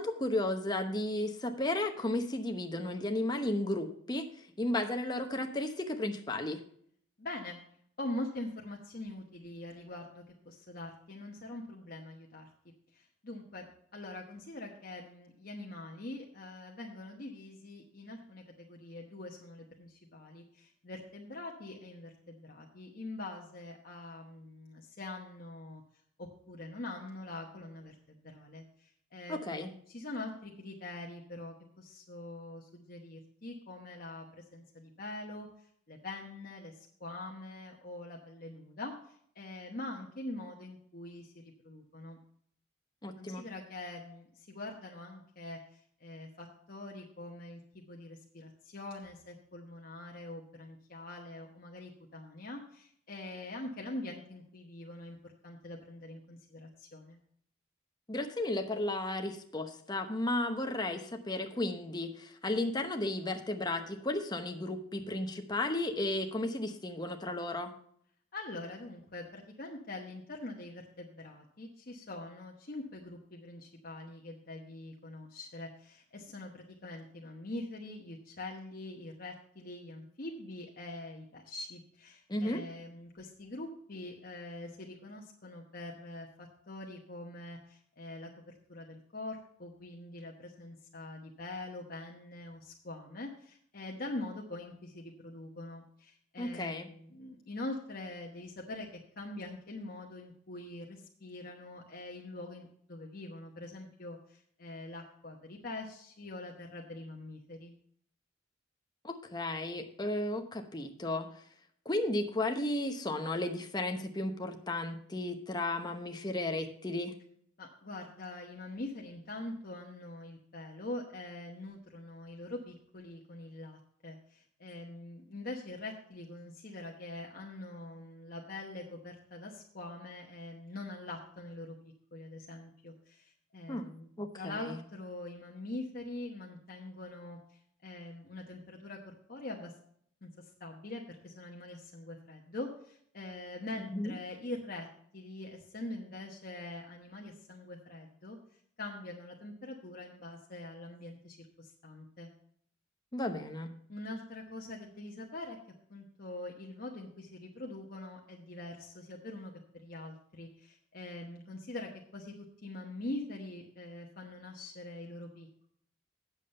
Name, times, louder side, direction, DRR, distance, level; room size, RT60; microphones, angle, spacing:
voice 1, 0.0-6.6 29.3-29.7 43.0-43.4 58.1-67.7 82.3-82.6 96.4-96.9 109.0-111.3 111.8-117.1 133.7-133.9 134.2-134.8 143.9-144.1 153.1-153.7, left 1 dB, 20° left, 5 dB, 0.9 m, -34 dB
voice 2, 7.2-7.6 8.0-12.5 12.9-13.7 13.9-25.8 26.2-35.5 35.9-38.9 39.3-41.3 41.6-42.2 43.2-47.6 47.9-57.2 68.3-98.9 99.2-107.7 117.6-134.1 134.3-139.7 140.2-144.9 145.1-148.4 148.8-152.3 153.9-155.6 155.9-165.7, left 2 dB, 50° left, 0 dB, 1.0 m, -44 dB
8.8 x 7.1 x 5.4 m, 0.64 s
head